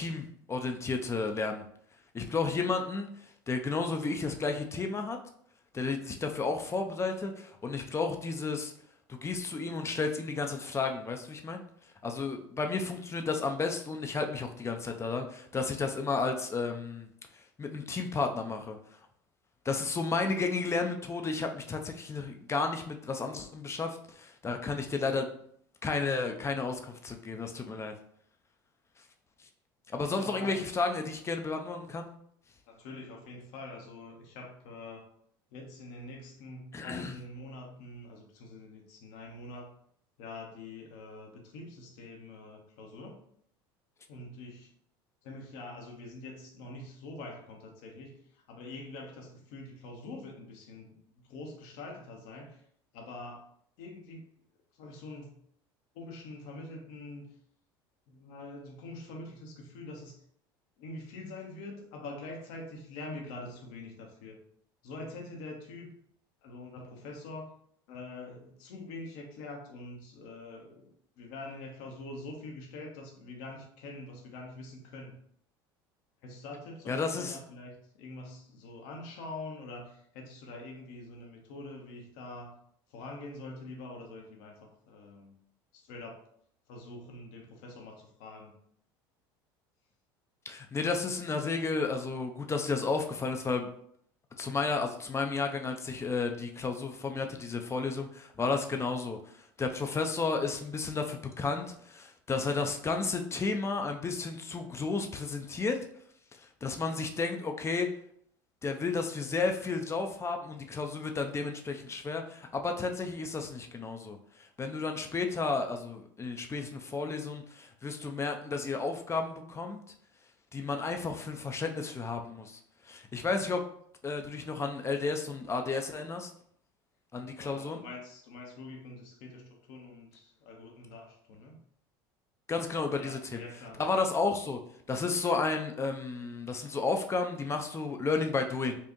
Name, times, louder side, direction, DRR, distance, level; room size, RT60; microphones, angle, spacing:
voice 1, 0.0-1.6 2.1-5.2 5.7-8.7 9.1-11.6 12.0-17.1 17.4-18.8 19.6-25.3 25.8-27.9 29.9-32.1 36.7-37.1 76.9-77.4 90.5-93.7 94.4-105.8 106.4-107.9 108.6-119.8 120.5-123.6 124.0-126.3 127.1-127.8 132.5-133.4 133.8-134.6 134.9-138.8, left 4 dB, 25° left, 5 dB, 0.6 m, -32 dB
voice 2, 30.1-30.6 32.7-35.1 35.5-39.7 40.2-43.2 44.1-44.7 45.2-51.0 51.3-52.6 52.9-53.4 53.8-54.3 54.7-55.4 55.9-57.3 58.1-60.2 60.8-64.4 64.8-65.9 66.4-67.5 67.9-75.2 76.2-82.6 82.9-85.3 85.7-86.2 86.7-88.5 127.4-131.6 133.0-133.8, left 2 dB, 70° left, 1 dB, 1.0 m, -45 dB
4.4 x 2.5 x 3.0 m, 0.66 s
hypercardioid pair, 80°, 12 cm